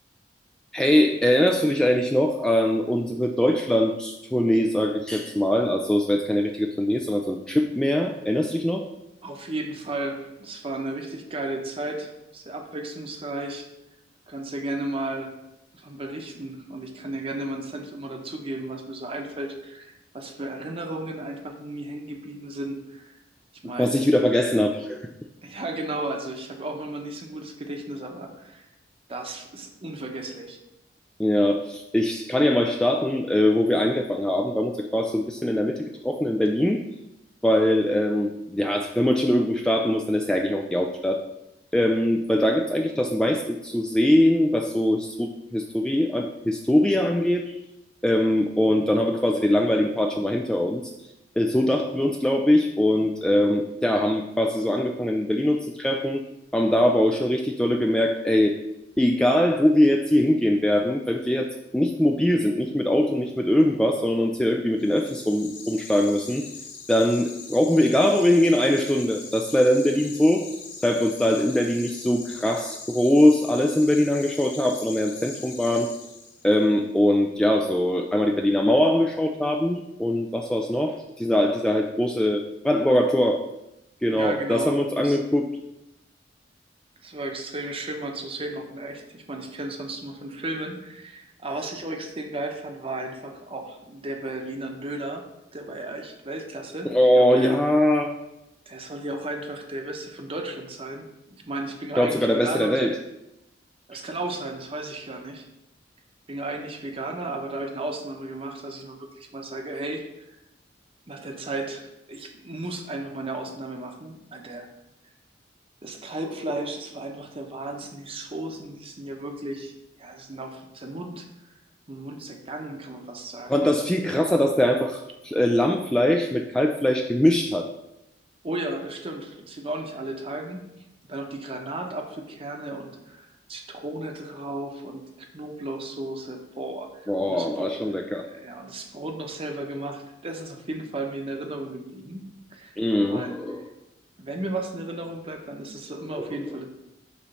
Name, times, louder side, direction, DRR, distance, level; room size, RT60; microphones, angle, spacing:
voice 1, 0.7-8.9 23.8-25.0 31.2-36.8 37.4-41.2 41.7-47.6 48.0-50.8 51.4-56.2 56.5-58.6 59.0-61.5 61.7-66.5 66.9-70.5 70.8-75.9 76.4-83.5 84.0-85.5 96.9-98.2 102.0-102.9 103.9-104.0 123.5-127.7 137.1-138.3 142.8-143.6 146.2-146.3, left 1 dB, 5° left, 2 dB, 0.3 m, -22 dB
voice 2, 9.2-13.7 14.3-15.3 15.7-23.2 23.6-23.9 25.4-28.7 29.1-30.6 84.1-84.7 85.0-85.2 87.0-95.2 95.5-97.6 98.7-102.9 103.9-105.5 106.3-110.3 111.1-114.7 115.8-119.7 120.0-121.5 121.9-123.7 128.4-130.7 131.1-137.7 138.3-142.8 143.1-143.6 144.2-146.7, right 2 dB, 30° right, 3 dB, 0.8 m, -34 dB
sound 1, 64.8-76.6, left 5 dB, 85° left, 1.9 m, -42 dB
6.9 x 3.1 x 5.5 m, 0.88 s
head